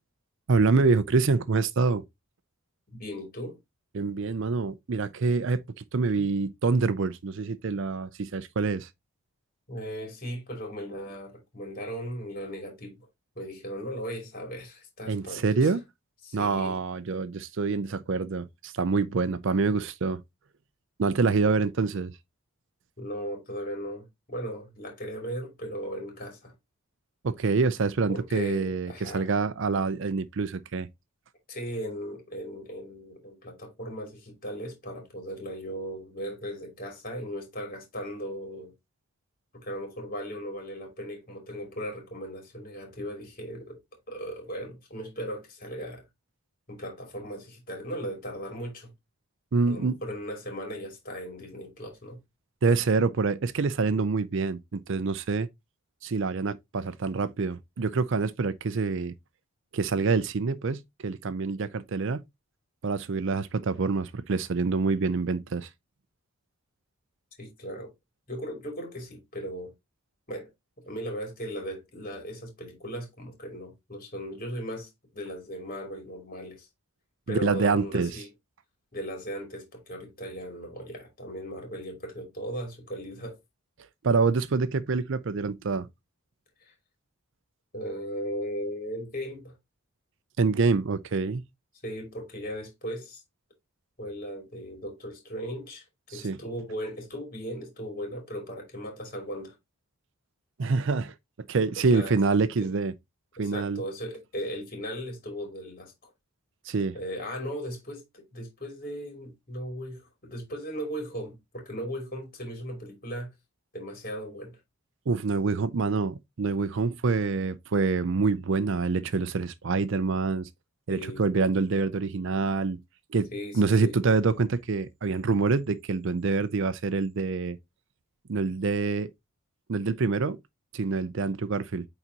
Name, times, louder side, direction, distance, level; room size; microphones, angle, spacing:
voice 1, 0.5-2.0 3.9-8.9 15.1-15.8 16.3-20.2 21.0-22.1 27.2-30.9 49.5-50.0 52.6-55.5 56.0-59.1 59.7-62.2 62.8-65.7 77.3-78.2 84.0-85.9 90.4-91.4 96.1-96.4 100.6-101.1 101.5-102.9 103.4-103.8 106.7-106.9 115.1-120.5 120.9-122.8 123.1-127.6 128.3-129.1 129.7-130.4 130.7-131.9, right 4 dB, 55° right, 0.5 m, -26 dB
voice 2, 2.9-3.6 9.7-13.0 13.4-15.7 16.2-16.8 23.0-26.5 28.1-29.3 31.5-38.7 39.5-43.8 44.1-46.0 46.7-48.9 49.7-52.2 67.4-67.9 68.3-69.7 70.3-70.5 70.9-74.9 75.1-76.7 77.3-78.3 78.9-83.4 86.7-86.8 87.7-89.5 91.8-93.2 94.0-95.8 96.1-99.6 101.8-102.4 103.4-106.1 106.9-113.3 113.7-114.6 120.9-121.3 123.3-124.0, equal, 40° left, 2.8 m, -37 dB
8.8 x 4.0 x 2.8 m
head